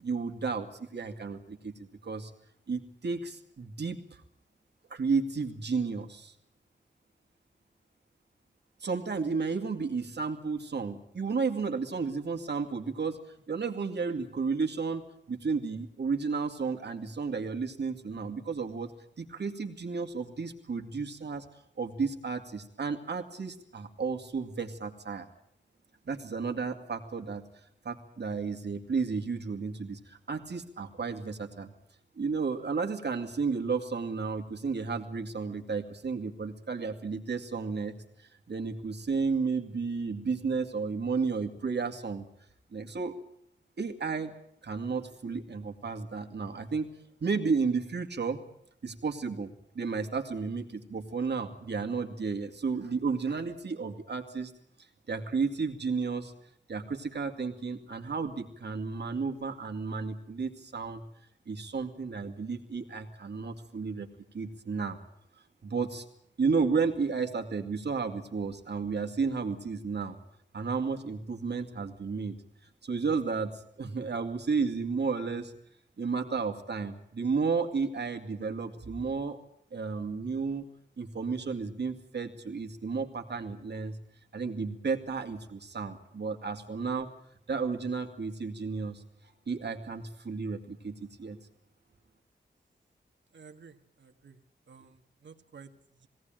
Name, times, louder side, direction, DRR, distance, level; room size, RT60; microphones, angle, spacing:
voice 1, 0.0-2.3 2.7-4.2 4.9-6.3 8.8-13.2 13.5-15.0 15.3-18.9 19.2-21.4 21.8-25.3 26.1-27.4 27.8-31.7 32.2-37.9 38.2-42.2 42.7-43.1 43.8-44.3 44.6-46.9 47.2-48.4 48.8-54.5 55.1-56.3 56.7-61.0 61.5-64.1 64.3-65.0 65.6-66.0 66.4-70.2 70.5-72.4 72.8-73.5 73.8-75.5 76.0-79.4 79.7-80.6 81.0-83.9 84.3-87.1 87.5-89.0 89.5-91.4, right 4 dB, 65° right, 5 dB, 2.3 m, -32 dB
voice 2, 93.3-94.4 94.7-96.1, right 5 dB, 90° right, 6 dB, 1.8 m, -53 dB
21.0 x 17.5 x 9.1 m, 0.71 s
wide cardioid pair, 120°, 18 cm